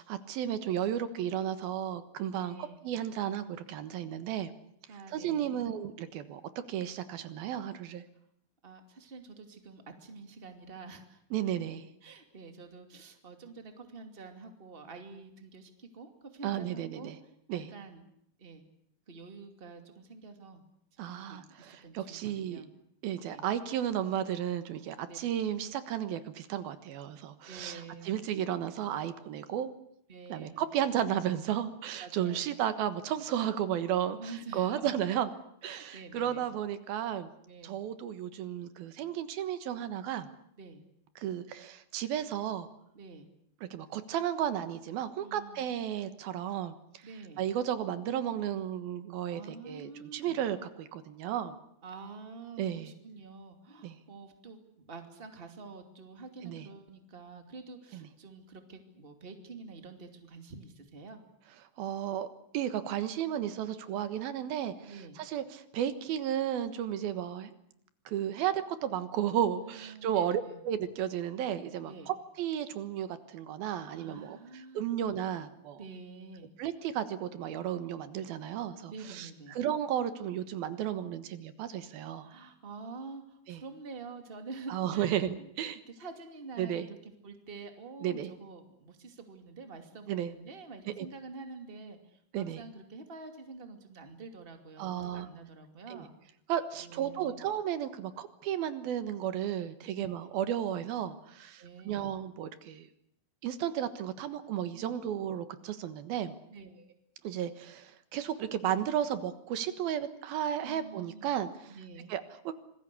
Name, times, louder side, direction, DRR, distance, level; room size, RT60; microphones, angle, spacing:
voice 1, 0.0-4.5 5.1-6.4 6.7-8.0 11.3-11.9 16.4-17.2 17.5-17.7 21.0-22.6 23.0-29.7 30.3-35.3 35.6-37.3 37.6-40.3 41.2-42.7 43.6-47.0 47.4-51.5 52.6-52.9 53.8-54.0 56.4-56.7 57.9-58.1 61.8-62.3 62.5-67.5 68.1-74.4 74.7-75.8 76.6-82.3 83.5-83.6 84.7-85.8 86.6-86.9 88.0-88.3 90.1-90.3 91.0-91.1 92.3-92.6 94.8-95.3 95.9-96.1 96.5-102.9 103.4-106.3 107.2-111.8 112.1-112.5, right 10 dB, 85° right, 11 dB, 3.3 m, -33 dB
voice 2, 2.3-2.8 4.9-5.7 8.6-11.2 12.0-17.1 17.5-18.1 18.4-18.7 19.1-20.6 21.0-22.7 23.3-23.4 25.1-25.2 27.5-28.2 30.1-30.6 32.0-32.4 34.1-35.1 35.6-36.5 37.5-37.7 40.6-40.8 42.9-43.3 45.2-45.7 47.0-47.4 49.3-50.4 51.8-61.2 64.8-65.2 67.2-67.4 69.5-70.6 71.8-72.1 73.9-74.9 75.8-76.5 78.9-79.6 82.2-85.5 85.9-87.0 87.2-96.1 96.8-97.4 99.9-100.0 101.6-102.1 104.8-105.3 106.5-107.0 110.6-111.3 111.7-112.1, right 4 dB, 20° right, 6 dB, 2.2 m, -47 dB
26.0 x 20.0 x 8.4 m, 0.72 s
omnidirectional pair, 4.2 m